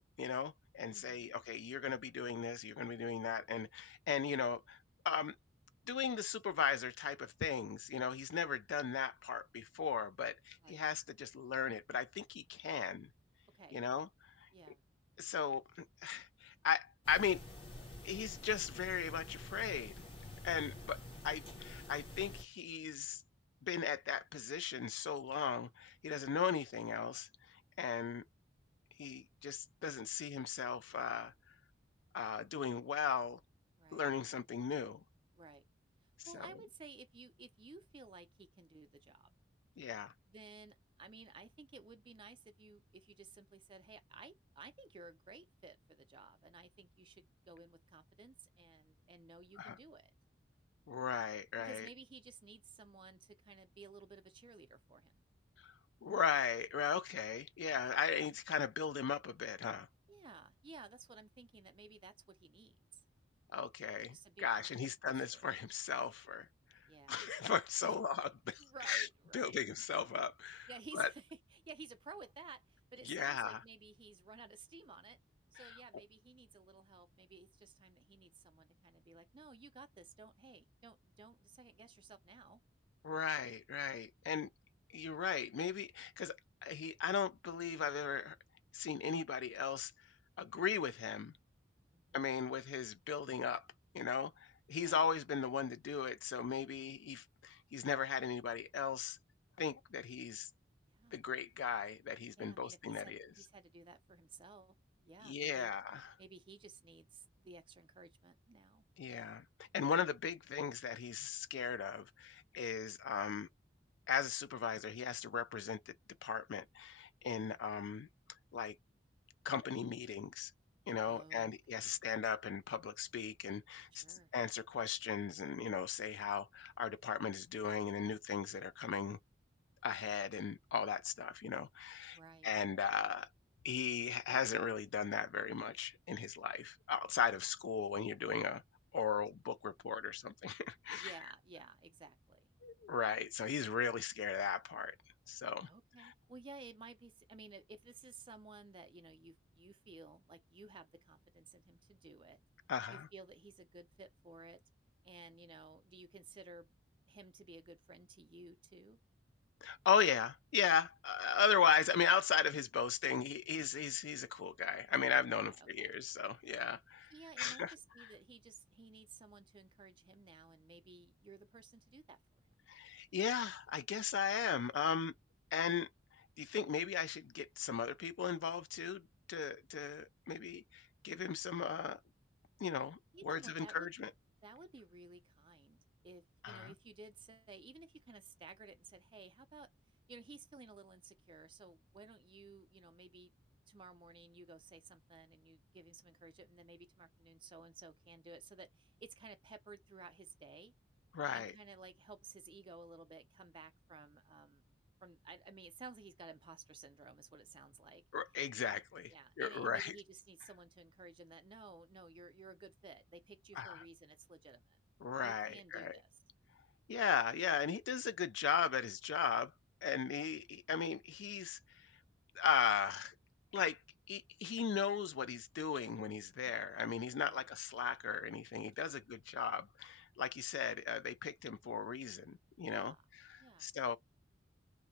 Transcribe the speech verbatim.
you know, and Mhm. say, okay, you're going to be doing this, you're going to be doing that, and and you know, um, doing the supervisor type of things. You know, he's never done that part before, but he Right. has to just learn it. But I think he can. You Okay. know, Yeah. so I I mean, he's just very much afraid, and but I I think he's been at that position so long, he doesn't know anything else, and he just doesn't see himself uh, uh, doing well, Right. learning something new. Right. Well, I So would say if you if you feel like he can do the job, yeah, then I mean, I think it would be nice if you if you just simply said, "Hey, I I think you're a great fit for the job and I think you should go in with confidence and and know you can uh, do it." right, Because right, maybe he just needs someone to kind of be a little bit of a cheerleader for him. right, right. Okay, yeah, I need to kind of build him up a bit, huh? Yeah. Yeah, that's what I'm thinking that maybe that's what he needs. Okay, Just to be kind gosh, of and his he's done this pusher. for himself for Yeah. for so long, Right, right. building himself up. Yeah, he's But yeah, he's a pro at that, but it sounds like yeah, maybe he's run out of steam on it. So yeah, maybe he needs a little help. Maybe it's just time that he needs someone to kind of be like, "No, you got this. Don't hey, don't don't second guess yourself now." right, right. And you're right. Maybe because he, I don't believe I've ever seen anybody else agree with him. I Mhm. mean, with his building up, you know, he's Right. always been the one to do it. So maybe he, f- he's never had anybody else think that he's the Yeah. great guy that he's Yeah, been I mean, if boasting he's that he had if he's is. had to do that for himself, yeah, maybe Yeah, maybe he just needs the extra encouragement now. yeah. And one of the big things that he's scared of is, um, as a supervisor, he has to represent the department in, um, like, company meetings, you know, and Oh, he has to okay. stand up and public speak and s- Sure. answer questions and, you know, say how our department is doing and the new things that are coming ahead and all that stuff, you know. Right. And uh, he h- hasn't really done that very much in his life outside of school when you're doing a oral book report or something. Yeah, yeah, exactly. Right. So he's really scared of that part. So, Okay. Well, yeah, it might be. s- I mean, if if this is someone that you know you you feel like you have the confidence in him to do it, you uh-huh. feel that he's a good fit for it, and you know, do you consider him to be a good friend to you too? Oh yeah, yeah. Uh, otherwise, I mean, outside of his boasting, he, he's he's he's a cool guy. I mean, I've known him for Okay. years, so yeah. Yeah, it might just be that he just he needs someone to encourage him now, and maybe you're the person to do that for him. Yeah, I guess I am. Um, and do you think maybe I should get some other people involved too to to maybe give him some uh, you know, You know words of what? That would encouragement? that would be really kind if, you know, Uh-huh. if you did say, even if you kind of staggered it and said, "Hey, how about, you know, he's feeling a little insecure, so why don't you, you know, maybe tomorrow morning you go say something and you give him some encouragement, and then maybe tomorrow afternoon so and so can do it," so that it's kind of peppered throughout his day and Right. kind of like helps his ego a little bit come back from um from I, I mean, it sounds like he's got imposter syndrome is what it sounds like. R- exactly. Yeah, and You're and maybe right. he just needs someone to encourage him that, "No, no, you're you're a good fit. They picked you for a Uh, reason. It's legitimate. You right. can do Right. this." Yeah. Yeah. And he does a good job at his job, and he, he- I mean, he's uh like he, he knows what he's doing when he's there. I mean, he's not like a slacker or anything. He does a good job. Like you said, uh, they picked him for a reason, you know? Yeah, yeah. So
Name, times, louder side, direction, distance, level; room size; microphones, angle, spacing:
voice 1, 0.0-4.8 5.0-5.3 5.9-13.1 13.7-14.1 15.2-15.6 16.0-17.4 18.0-19.9 20.4-21.0 21.2-23.2 23.6-27.3 27.8-28.2 29.0-31.3 32.1-33.4 33.9-35.0 36.3-36.5 39.8-40.1 49.6-49.7 50.9-51.9 55.6-55.7 56.0-59.9 63.5-66.5 67.1-69.1 69.3-71.1 73.1-73.6 75.6-75.8 83.0-84.5 84.9-88.4 88.7-89.9 90.4-91.3 92.1-93.6 93.9-94.3 94.7-99.2 99.6-100.5 101.1-103.3 105.2-106.1 109.0-109.5 109.7-113.5 114.1-115.9 116.2-118.1 118.5-118.8 119.4-120.5 120.9-124.0 124.3-129.2 129.8-133.3 133.6-138.6 138.9-141.1 142.6-145.0 145.3-145.7 146.0-146.1 152.7-153.1 159.6-167.7 172.7-175.1 175.5-175.9 176.4-182.0 182.6-184.1 186.4-186.7 201.1-201.5 208.1-209.9 213.6-213.8 215.0-216.0 216.9-219.5 219.8-221.6 222.4-223.1 223.5-223.8 224.1-232.9 233.6-234.0, left 7 dB, 90° left, 0.3 m, -37 dB
voice 2, 0.9-1.3 10.6-10.8 13.5-13.8 14.5-14.8 20.6-21.0 33.8-34.1 35.4-35.6 36.3-39.3 40.3-50.1 51.6-55.1 60.1-63.0 64.1-65.4 66.9-67.2 67.8-68.0 68.6-69.6 70.7-75.2 75.5-82.6 91.9-92.2 94.8-95.1 100.9-101.2 102.4-105.7 106.2-108.8 117.5-117.6 121.0-122.0 124.0-124.3 132.1-132.5 141.0-142.5 145.6-152.4 152.9-154.6 155.0-156.7 157.1-159.0 165.3-165.9 166.5-166.6 167.1-172.2 183.1-183.9 184.4-185.8 186.0-189.7 190.1-193.3 193.7-200.7 201.3-204.6 205.0-208.0 209.1-214.8 215.2-216.1 226.4-226.5 227.2-227.5 228.8-228.9 232.7-233.0 233.4-233.7, right 4 dB, 30° right, 0.4 m, -56 dB
sound 1, 17.0-22.4, left 1 dB, 30° left, 0.8 m, -50 dB
2.2 x 2.0 x 2.8 m
head